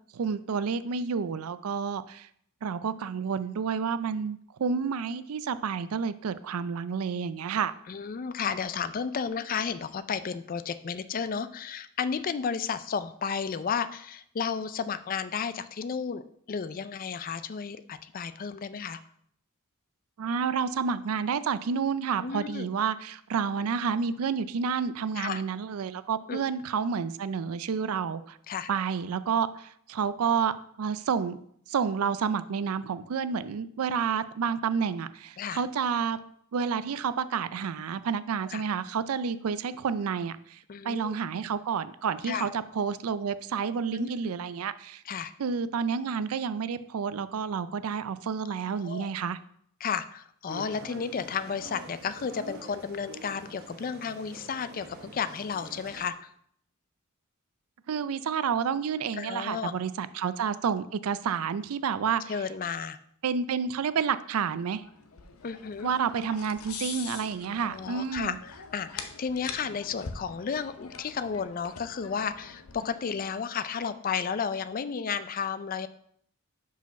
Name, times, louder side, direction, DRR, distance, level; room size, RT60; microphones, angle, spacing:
voice 1, 0.1-2.3 2.6-7.7 20.2-28.4 28.7-31.4 31.7-36.2 36.5-40.6 40.8-45.0 45.4-49.4 57.9-62.2 63.2-64.8 65.8-68.4, right 6 dB, 85° right, 14 dB, 0.4 m, -30 dB
voice 2, 7.9-16.2 16.5-19.0 22.2-22.7 25.2-25.4 26.3-26.4 28.5-28.7 35.4-35.6 38.5-38.6 40.7-41.2 42.3-42.5 43.9-44.3 45.1-45.3 48.8-49.1 49.8-56.3 59.2-59.7 62.3-63.0 65.4-65.9 67.6-75.9, left 6 dB, 40° left, 13 dB, 0.4 m, -33 dB
sound 1, 50.5-56.1, right 2 dB, 50° right, 1.0 m, -46 dB
sound 2, 64.7-73.3, left 5 dB, 85° left, 0.8 m, -44 dB
5.7 x 4.8 x 5.8 m, 0.67 s
head